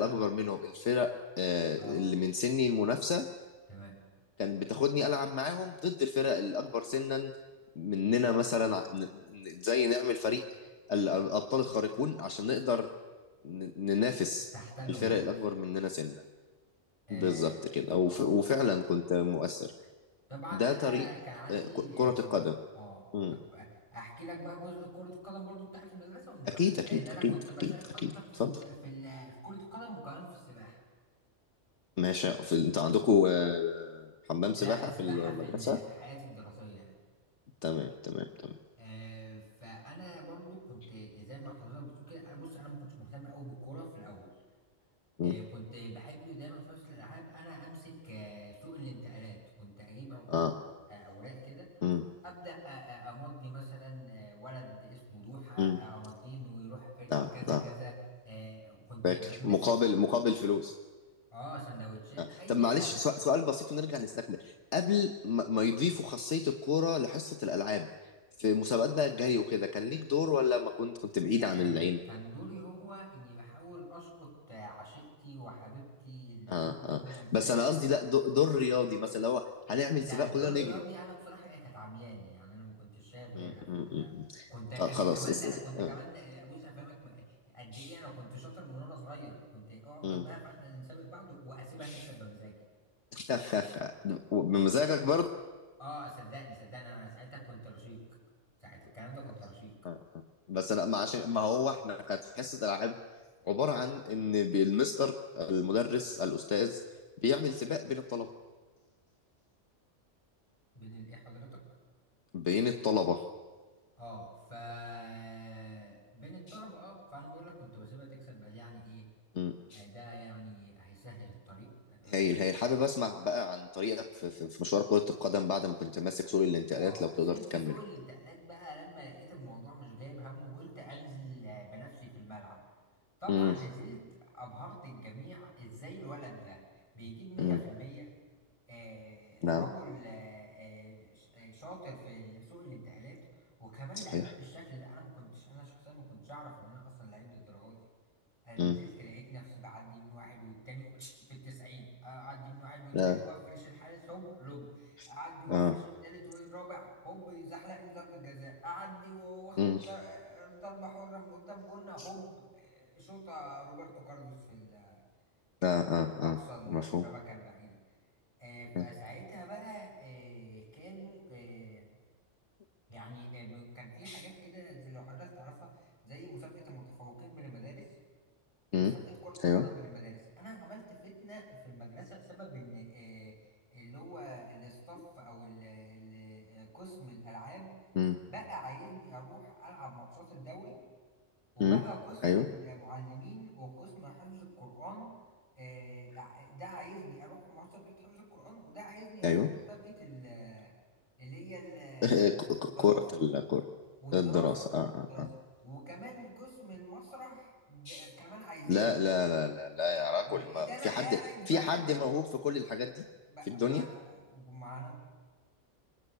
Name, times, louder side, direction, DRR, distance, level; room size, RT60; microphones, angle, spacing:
voice 1, 0.0-3.3 4.4-7.3 7.8-10.4 10.9-12.9 13.4-14.5 14.9-16.1 17.1-19.7 20.5-21.1 21.5-22.6 23.1-23.4 26.5-27.7 28.0-28.1 28.4-28.5 32.0-35.8 37.6-38.5 45.2-45.3 50.3-50.5 51.8-52.0 55.6-55.8 57.1-57.6 59.0-60.7 62.2-67.9 68.4-72.0 76.5-80.6 83.4-84.5 84.8-85.9 87.7-87.9 90.0-90.2 91.9-92.0 93.1-95.3 99.8-100.0 100.5-103.0 103.4-106.8 107.2-108.3 112.3-113.2 119.4-119.8 122.1-127.7 133.3-133.5 137.4-137.6 139.4-139.7 144.1-144.3 148.6-148.8 152.9-153.2 155.5-155.7 159.6-159.9 162.0-162.1 165.6-166.4 166.7-167.0 168.7-168.9 174.1-174.3 178.7-178.9 179.4-179.6 188.0-188.2 191.6-191.8 192.2-192.5 199.2-199.5 202.0-203.6 204.1-205.3 207.8-208.1 208.7-211.1 211.5-213.0 213.5-213.8, left 7 dB, 70° left, 7 dB, 1.5 m, -30 dB
voice 2, 3.7-4.0 14.5-15.3 17.1-17.6 18.0-18.3 20.3-22.4 22.7-30.8 34.6-37.0 38.8-44.3 45.2-50.5 50.9-51.9 52.2-60.2 61.3-62.9 71.4-77.7 80.0-84.2 84.5-92.6 95.8-98.0 98.6-99.8 107.2-107.3 110.7-111.6 114.0-119.1 119.7-122.4 126.8-132.6 133.2-138.1 138.7-147.8 148.4-165.0 165.9-167.8 168.4-171.9 172.9-177.9 178.7-187.8 188.2-190.8 191.6-195.2 195.6-200.8 201.2-203.0 204.0-204.7 205.0-205.3 205.6-209.0 210.3-212.0 213.3-214.9, right 1 dB, 25° left, -1 dB, 8.1 m, -46 dB
27.0 x 25.5 x 8.3 m, 1.3 s
omnidirectional pair, 1.3 m